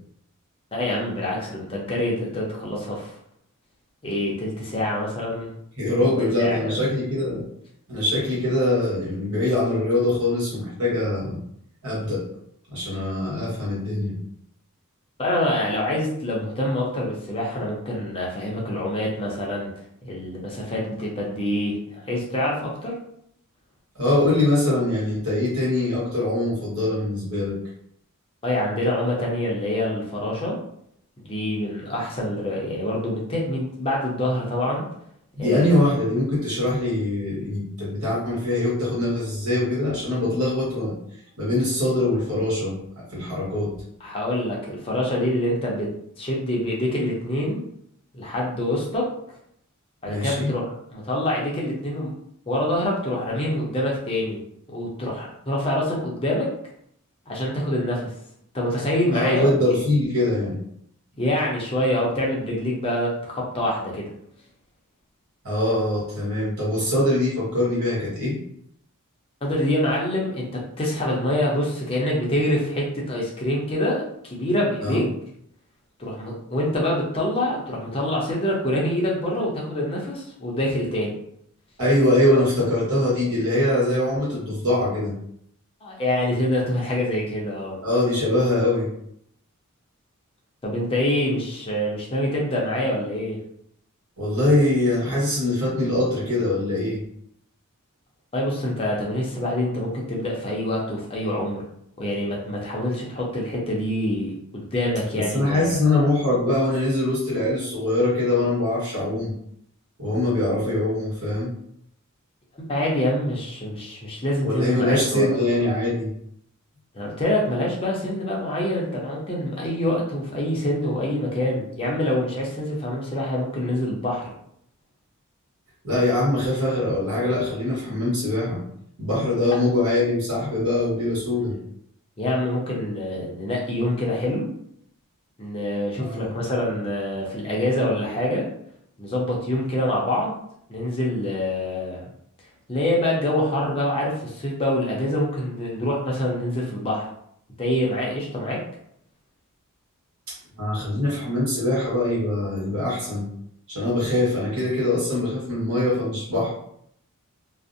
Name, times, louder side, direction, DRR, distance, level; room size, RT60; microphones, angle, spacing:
voice 1, 0.7-3.1 4.0-5.5 6.0-6.8 15.2-19.7 20.0-23.0 28.4-30.6 31.2-34.8 35.4-35.8 44.0-45.9 46.2-47.6 48.1-49.1 50.0-52.1 52.5-54.4 54.7-56.5 57.3-58.1 58.5-59.5 61.2-64.1 69.4-75.1 76.0-81.1 85.8-87.8 90.6-93.4 98.3-101.6 102.0-105.8 112.5-115.4 116.9-124.3 132.2-134.5 135.4-138.5 139.0-140.4 140.7-142.1 142.7-147.1 147.6-148.6, left 1 dB, 25° left, -3 dB, 0.5 m, -25 dB
voice 2, 5.8-7.4 7.9-11.4 11.8-12.3 12.7-14.2 23.9-27.6 35.4-40.9 41.4-43.7 50.0-50.5 59.1-60.6 65.4-68.4 74.8-75.0 81.8-85.1 87.8-88.9 94.2-97.0 105.1-109.3 110.0-111.5 114.4-116.1 125.8-128.6 129.0-131.6 136.0-136.3 150.3-153.3 153.7-156.5, left 1 dB, 70° right, -6 dB, 1.2 m, -23 dB
2.5 x 2.0 x 2.5 m, 0.70 s
head